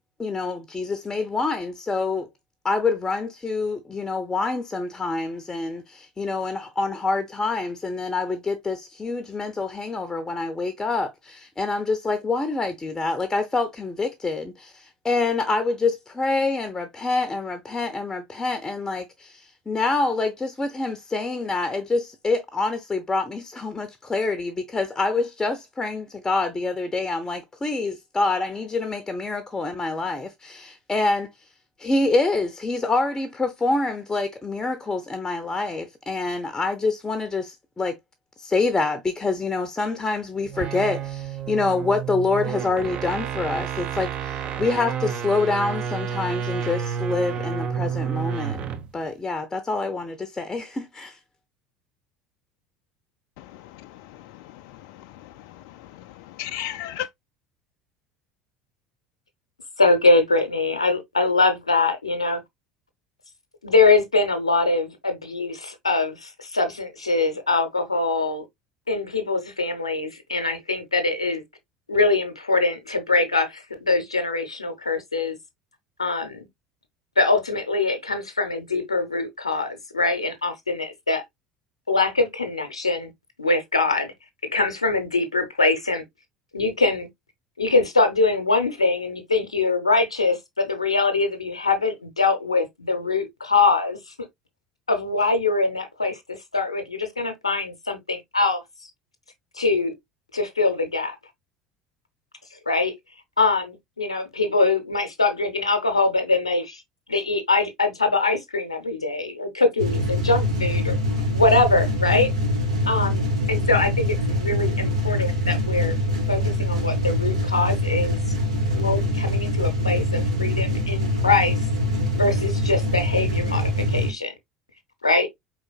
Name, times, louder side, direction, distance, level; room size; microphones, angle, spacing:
voice 1, 0.2-2.3 2.6-31.3 31.8-38.0 38.4-48.6 48.9-51.2, left 3 dB, 15° left, 0.6 m, -26 dB
sound 1, 40.4-48.9, right 8 dB, 40° right, 0.6 m, -30 dB
voice 2, 53.4-54.8 55.2-55.3 55.7-57.1, left 12 dB, 55° left, 0.3 m, -36 dB
voice 3, 59.8-62.4 63.6-68.4 68.9-71.4 71.9-75.4 76.0-76.5 77.2-81.2 81.9-83.1 83.4-84.1 84.5-86.0 86.5-87.1 87.6-94.0 94.9-98.6 99.5-99.9 100.3-101.2 102.7-102.9 103.4-106.8 107.1-111.0 111.3-112.3 112.9-118.2 118.7-121.6 122.1-124.3 125.0-125.3, left 3 dB, 85° left, 0.8 m, -23 dB
sound 2, 109.8-124.1, left 1 dB, 75° right, 1.2 m, -24 dB
4.4 x 3.7 x 2.2 m
figure-of-eight pair, 65°, 3 cm